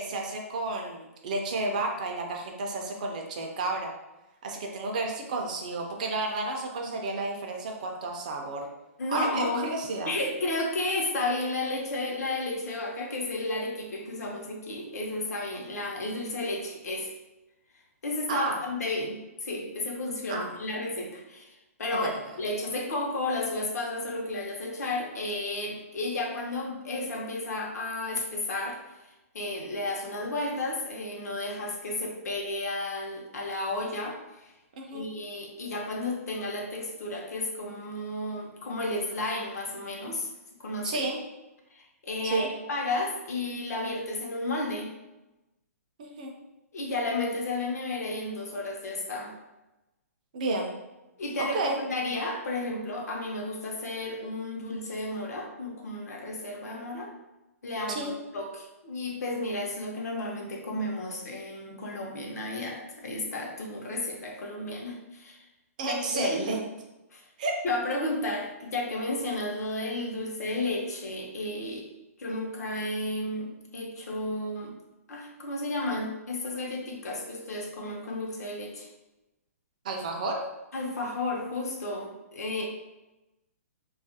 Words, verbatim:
se hace con leche de vaca y la cajeta se hace con leche de cabra. Así que tengo que ver si consigo, porque la verdad no sé cuál sería la diferencia en cuanto a sabor. Ahora me da curiosidad. Creo que está bien la leche, la de leche de vaca, que es el arequipe que usamos aquí. Esa está bien, la, el dulce de leche, ese. Ese está ah. bastante bien, sí, ese funciona en ah. la receta. Pero bueno, lechas de coco, las uvas pasas o lo que le vayas a echar, eh, y ya cuando esa empieza a espesar, eh, le das unas vueltas, eh, no dejas que se pegue a, a la olla, uh-huh. y, y ya cuando tenga la textura que es como, como el slime más o menos, ¿se conoce? Sí. Eh, sí. Pagas y la viertes en un molde, uh-huh. y ya la metes en la nevera y en dos horas ya está. Bien. Y te okay. recomendaría, por ejemplo, a mí me gusta hacer un dulce de mora, como una reserva de mora, le hago sí. un toque. Y pues mira, eso es lo que normalmente comemos en Colombia en Navidad. Ahí está tu receta colombiana. Excelente. Te voy a preguntar, ya que mencionas lo del dulce de leche, eh, yo nunca he hecho, ay, ¿cómo se llaman? Estas galletitas que ustedes comen con dulce de leche. ¿Alfajor? Alfajor, justo. Eh,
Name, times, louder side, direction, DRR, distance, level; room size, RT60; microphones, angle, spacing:
voice 1, 0.0-3.9 4.4-8.7 9.1-10.1 18.3-18.6 20.3-20.5 22.0-22.1 34.8-35.1 40.8-41.2 42.2-42.5 46.0-46.3 50.3-50.7 51.4-51.8 57.9-58.1 65.8-66.7 67.4-67.6 79.8-80.4, right 2 dB, 30° right, 1 dB, 0.3 m, -31 dB
voice 2, 9.0-9.6 10.1-17.1 18.0-21.5 21.8-22.1 22.4-28.8 29.3-34.5 34.9-40.3 40.6-41.0 41.7-44.9 46.7-49.3 51.2-57.1 57.6-65.4 65.9-66.5 67.1-67.2 67.6-71.9 72.2-74.7 75.1-78.9 80.7-82.7, left 2 dB, 90° left, 0 dB, 0.7 m, -32 dB
2.7 x 2.3 x 2.6 m, 1.0 s
hypercardioid pair, 175°, 8 cm